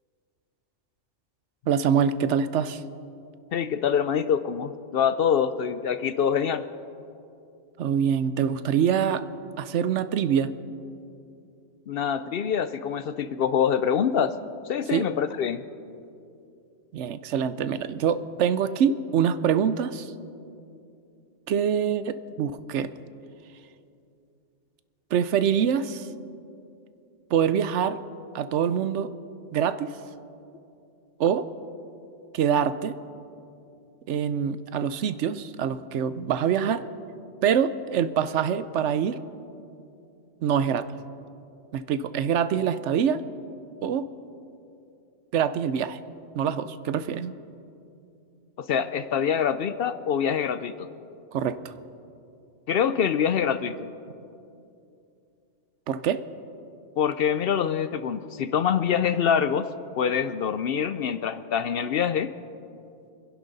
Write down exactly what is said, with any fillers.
Hola Samuel, ¿qué tal estás? Hey, ¿qué tal, hermanito? ¿Cómo va todo? Estoy aquí todo genial. ¿Todo bien? ¿Te gustaría hacer una trivia? Una trivia, así como esos típicos juegos de preguntas. Sí, sí, me ¿Sí? parece bien. Bien, excelente. Mira, yo tengo aquí unas preguntas que busqué. ¿Preferirías poder viajar a todo el mundo gratis o quedarte en, a los sitios a los que vas a viajar, pero el pasaje para ir no es gratis? Me explico, ¿es gratis la estadía o gratis el viaje? No las dos. ¿Qué prefieres? O sea, estadía gratuita o viaje gratuito. Correcto. Creo que el viaje gratuito. ¿Por qué? Porque míralo desde este punto. Si tomas viajes largos, puedes dormir mientras estás en el viaje.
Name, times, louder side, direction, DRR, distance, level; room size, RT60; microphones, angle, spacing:
voice 1, 1.7-2.8 7.8-9.2 9.6-10.5 14.9-15.0 16.9-20.1 21.5-22.9 25.1-26.1 27.3-28.0 28.3-29.1 29.5-29.9 31.2-31.5 32.3-32.9 34.1-36.8 37.4-39.2 40.4-40.9 41.7-43.2 43.8-44.1 45.3-46.0 46.3-47.3 51.3-51.7 55.9-56.2, right 8 dB, 75° right, 13 dB, 0.9 m, -25 dB
voice 2, 3.5-6.6 11.9-14.3 14.7-15.6 48.6-50.9 52.7-53.9 57.0-59.7 60.0-62.3, left 7 dB, 60° left, 12 dB, 0.7 m, -25 dB
27.5 x 10.5 x 4.0 m, 2.6 s
omnidirectional pair, 1.2 m